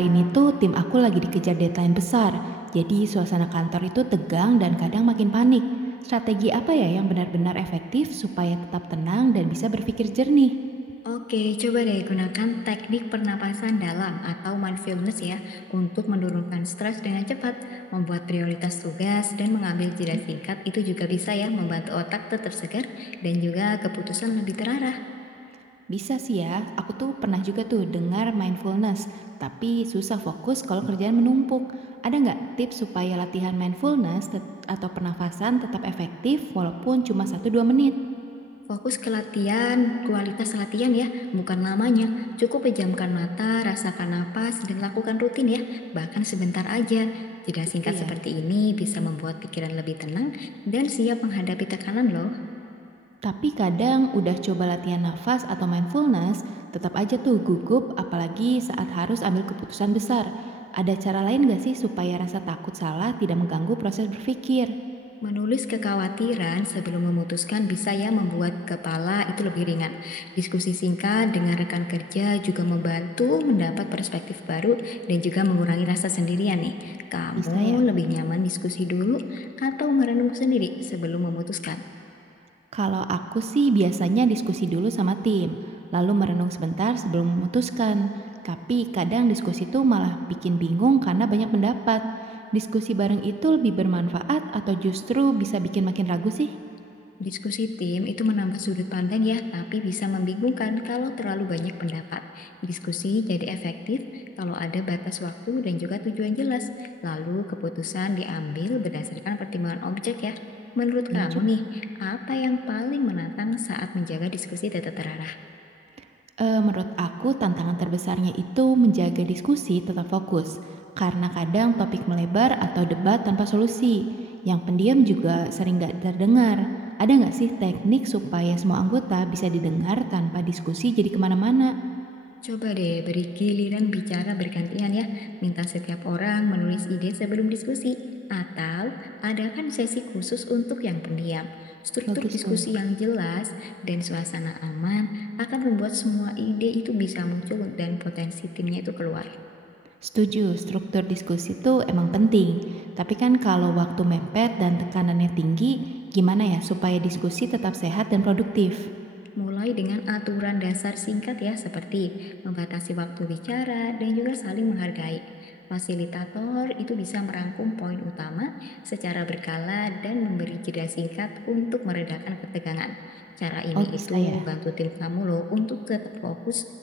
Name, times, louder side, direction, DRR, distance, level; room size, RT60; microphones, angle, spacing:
voice 1, 0.0-2.4 2.7-5.6 6.1-8.6 8.9-10.5 20.1-20.2 25.9-26.7 27.0-29.0 29.4-31.6 32.0-34.4 34.7-37.9 47.8-48.1 53.2-56.4 56.9-57.8 58.1-59.4 59.7-60.3 60.7-64.8 77.5-77.8 82.7-85.6 85.9-88.1 88.4-90.2 90.4-92.0 92.5-96.5 111.1-111.3 116.4-120.5 121.0-124.1 124.4-126.7 127.0-131.7 142.1-142.2 142.4-142.6 150.1-152.6 153.0-155.8 156.1-158.9 173.8-174.4, right 3 dB, 35° right, 11 dB, 0.3 m, -23 dB
voice 2, 11.0-25.0 38.7-52.4 65.2-81.8 97.2-110.4 110.8-111.6 112.0-115.4 132.4-138.0 138.3-138.9 139.2-149.4 159.4-172.4 172.6-173.0 173.4-176.6, left 4 dB, 50° left, 10 dB, 0.4 m, -26 dB
8.3 x 7.0 x 7.7 m, 2.8 s
head